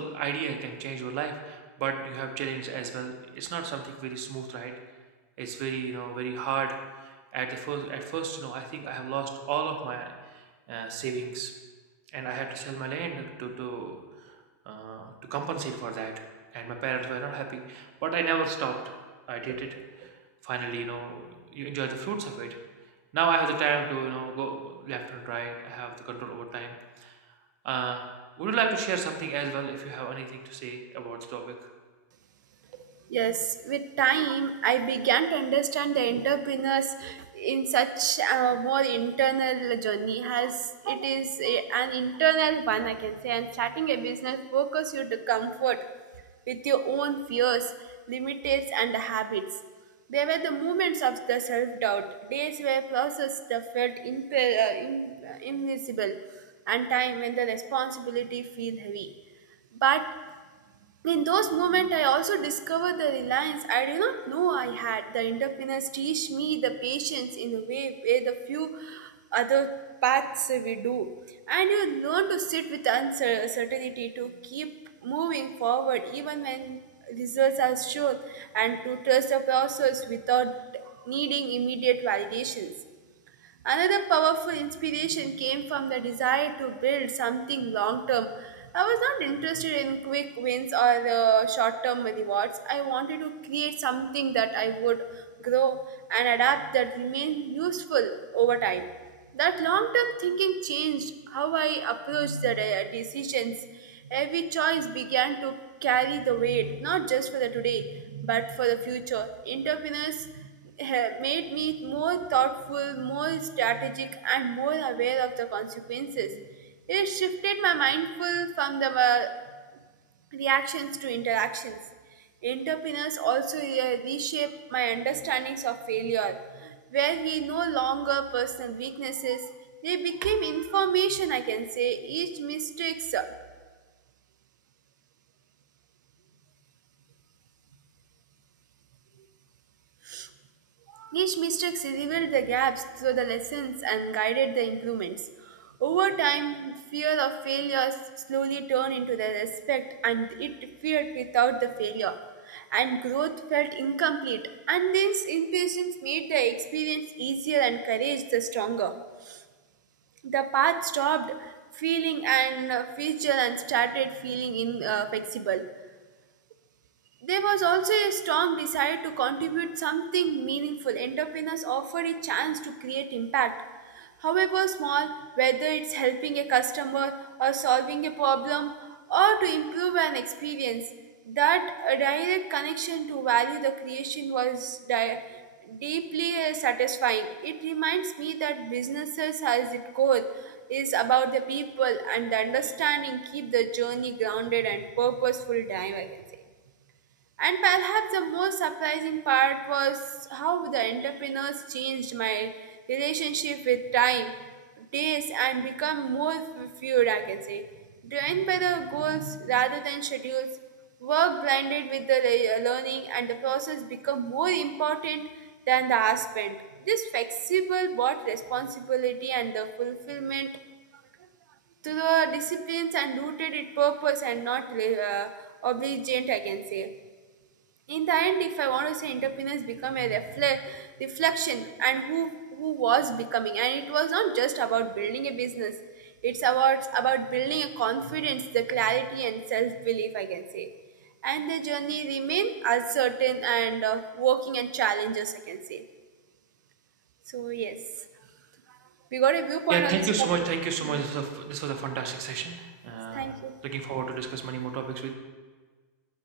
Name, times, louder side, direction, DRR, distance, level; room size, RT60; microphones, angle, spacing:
voice 1, 0.0-4.7 5.4-10.4 10.7-11.5 12.1-14.3 14.7-16.3 16.5-19.0 19.3-20.1 20.4-22.6 23.1-27.2 27.6-28.1 28.4-31.7 249.7-253.3 253.6-255.1, right 7 dB, 50° right, 6 dB, 0.7 m, -32 dB
voice 2, 33.1-40.6 40.8-45.8 46.5-49.4 50.1-56.2 56.7-59.1 59.8-60.0 61.0-69.7 70.0-71.1 71.5-74.7 75.0-76.8 77.1-82.7 83.6-95.8 96.1-98.9 99.3-105.5 105.8-110.5 110.8-116.4 116.9-119.3 120.3-121.8 122.4-129.5 129.8-133.3 140.1-140.3 140.9-148.0 148.3-150.5 150.8-152.2 152.4-154.4 154.7-158.9 159.3-159.4 160.2-165.6 167.2-173.5 173.9-175.1 175.4-180.8 181.2-196.2 197.4-200.0 200.3-204.3 204.8-207.6 208.0-210.5 211.0-215.3 215.7-220.5 221.8-225.3 225.6-226.9 227.9-235.7 236.2-240.7 241.2-245.8 247.3-247.8 249.1-250.3 250.8-251.0 253.1-253.5, right 9 dB, 85° right, 12 dB, 0.4 m, -27 dB
5.6 x 5.4 x 4.2 m, 1.4 s
supercardioid pair, 145°, 10 cm